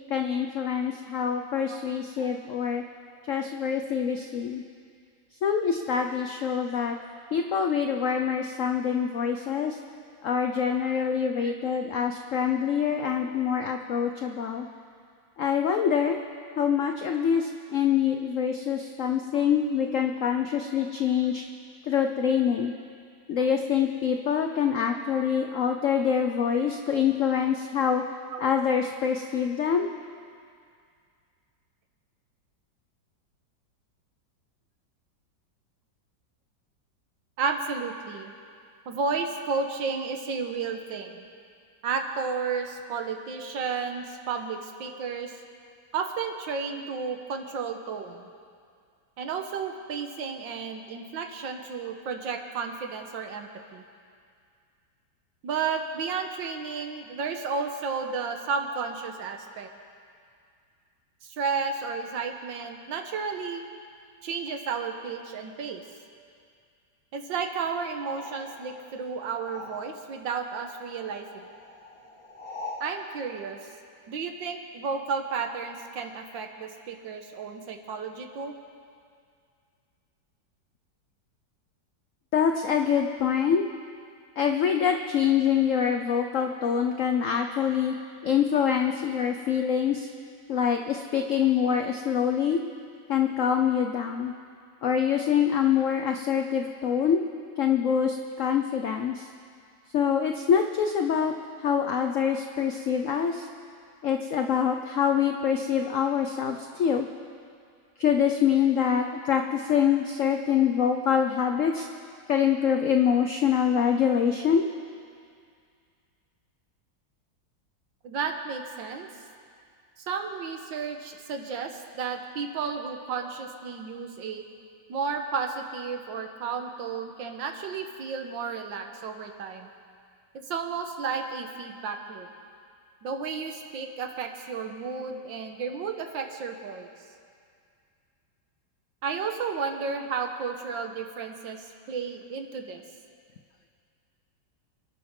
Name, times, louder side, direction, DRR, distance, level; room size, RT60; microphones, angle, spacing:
voice 1, 0.1-2.8 3.3-4.6 5.4-7.0 7.3-9.8 10.2-14.7 15.4-16.2 16.6-21.4 21.9-22.7 23.3-28.0 28.4-29.9 82.3-83.6 84.4-87.9 88.2-90.1 90.5-92.6 93.1-94.3 94.8-97.2 97.6-99.3 99.9-101.3 101.6-103.5 104.0-107.1 108.0-111.9 112.3-114.7, left 7 dB, 60° left, 5 dB, 0.8 m, -25 dB
voice 2, 26.6-27.0 28.3-28.5 37.4-38.3 38.9-41.3 41.8-45.4 45.9-48.3 49.2-53.8 55.4-59.7 61.2-63.6 64.2-65.8 67.1-71.5 72.8-73.6 74.1-78.5 118.0-119.1 120.0-124.4 124.9-129.7 130.5-132.3 133.0-136.9 139.0-142.8, right 5 dB, 85° right, 4 dB, 1.9 m, -32 dB
sound 1, 68.0-70.2 70.5-72.9, left 2 dB, 45° left, 1.9 m, -43 dB
26.5 x 11.5 x 3.7 m, 2.2 s
omnidirectional pair, 2.0 m